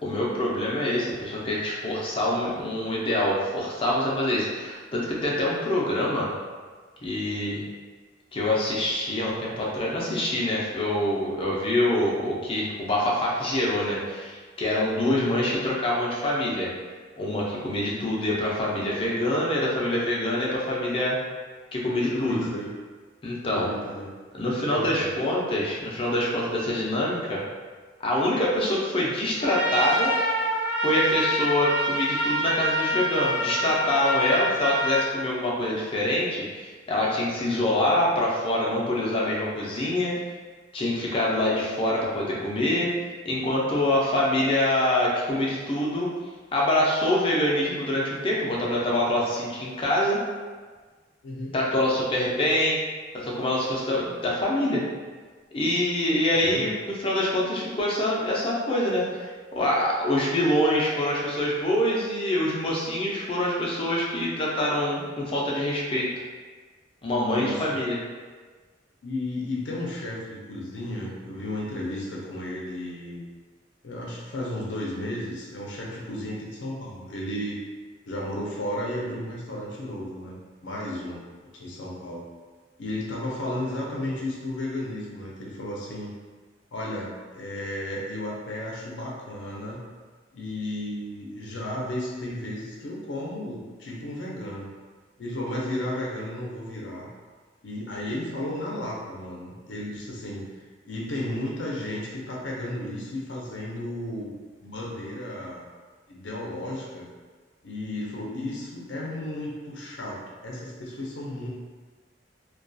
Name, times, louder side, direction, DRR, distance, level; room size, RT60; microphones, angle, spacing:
voice 1, 0.0-6.3 7.0-7.6 8.3-16.7 17.2-21.2 21.7-22.5 23.2-23.7 24.3-27.4 28.0-30.1 30.8-40.1 40.7-42.9 43.2-46.1 46.5-50.2 51.5-52.8 53.1-54.8 55.5-66.1 67.0-68.0, left 1 dB, 30° left, -4 dB, 0.5 m, -25 dB
voice 2, 22.1-22.7 23.4-24.1 24.5-25.1 37.4-37.7 51.2-51.5 56.4-56.7 67.4-67.8 69.0-73.2 73.8-77.6 78.1-80.4 80.6-81.2 81.5-82.2 82.8-86.1 86.7-89.8 90.3-94.7 95.2-97.1 97.6-100.5 100.8-104.3 104.6-105.6 106.1-107.1 107.6-111.5, left 1 dB, 80° left, -4 dB, 0.5 m, -33 dB
Trumpet, 29.4-35.1, equal, 60° right, 0.8 m, -26 dB
2.3 x 2.3 x 2.5 m, 1.4 s
head